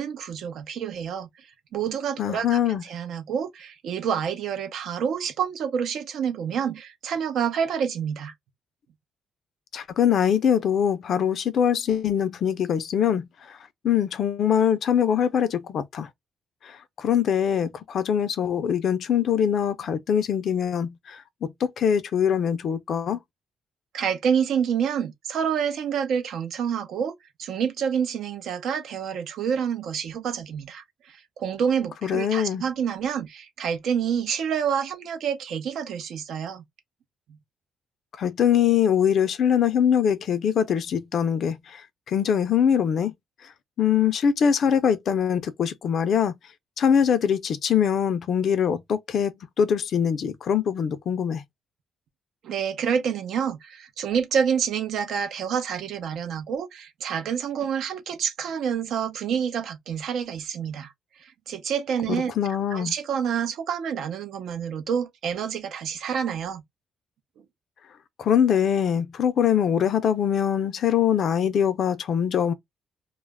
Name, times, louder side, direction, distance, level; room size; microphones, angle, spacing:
voice 1, 0.0-1.5 1.7-8.3 23.9-36.6 52.4-60.9 61.2-62.3 62.7-66.6 67.4-67.5, right 7 dB, 75° right, 0.6 m, -28 dB
voice 2, 2.2-2.8 9.7-13.6 13.8-16.1 16.6-21.2 21.6-23.2 32.0-32.6 38.2-41.8 42.1-43.1 43.8-46.3 46.8-51.4 62.4-62.9 68.2-72.5, left 8 dB, 60° left, 0.4 m, -23 dB
2.3 x 2.0 x 3.3 m
cardioid pair, 90°, 0 cm